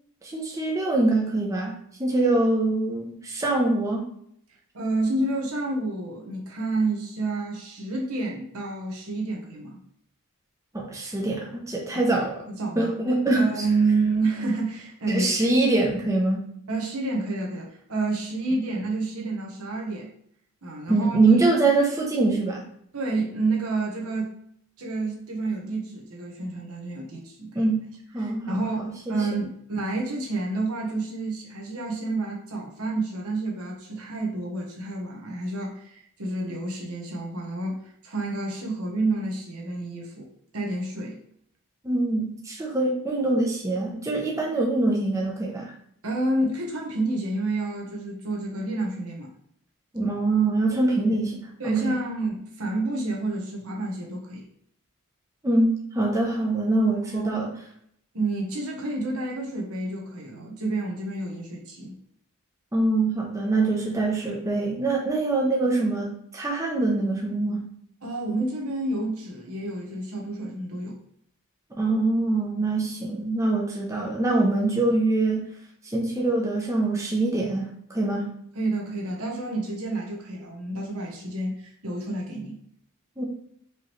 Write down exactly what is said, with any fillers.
星期六应该可以吧？星期六上午。呃，星期六上午你看一下，十点到十一点可以吗？哦，十点啊，这也太早了吧？早吗？嗯，嗯，十一点可以吗？呃，十一点可以的，可以的。呃，十一点那就十一点到十二点。啊，然后嗯，你们就在这附近是吧？对，嗯那个这个这个地方有地址，这个宣传单上有地址，你可以看一嗯，下。好，然后，好，好，谢谢。嗯，来之前的话，就是还是要先把早饭吃了，但是也不要吃太多或者吃太晚啊，还是要就是留时间消化。然后穿一个适合运动的鞋跟衣服，带点水。嗯，适合运动的鞋，就是一般那种运动鞋应该都可以吧？嗯，可以穿平底鞋，因为要就是做这个力量训练嘛。哦，要穿平底鞋。对，OK。像帆布鞋或者是滑板鞋都可以。嗯，好的，好的，那我知道了。你其实可以就带一个水杯就可以了，这边我们这边有饮水机。嗯，好的，那就是带水杯。那那要那个什么擦汗的那个什么吗？呃，我们这边有纸，也有这个消毒水，什么都有。哦，那行，那我知道了。那我们就约星期六的上午十一点，可以吗？可以的，可以的，到时候你直接来就可以了，我们到时候把时间留出来给你。嗯。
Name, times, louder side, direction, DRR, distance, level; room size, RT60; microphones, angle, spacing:
voice 1, 0.2-1.7 2.0-4.1 10.7-12.3 12.7-13.5 15.1-16.4 20.9-22.7 27.5-27.9 28.1-28.7 29.1-29.4 41.8-45.7 49.9-51.4 51.6-51.9 55.4-57.5 62.7-67.7 71.8-75.6 75.9-78.3 83.2-83.3, right 2 dB, 15° right, -2 dB, 0.6 m, -24 dB
voice 2, 4.7-9.8 11.9-12.1 12.5-12.9 13.3-15.3 16.7-20.1 20.6-21.2 22.9-24.4 24.8-27.7 28.1-40.3 40.5-41.2 46.0-49.3 51.1-51.2 51.6-54.4 57.1-57.3 58.1-61.9 68.0-71.0 78.5-82.6, right 2 dB, 75° right, -1 dB, 1.1 m, -29 dB
4.7 x 3.1 x 3.1 m, 0.69 s
head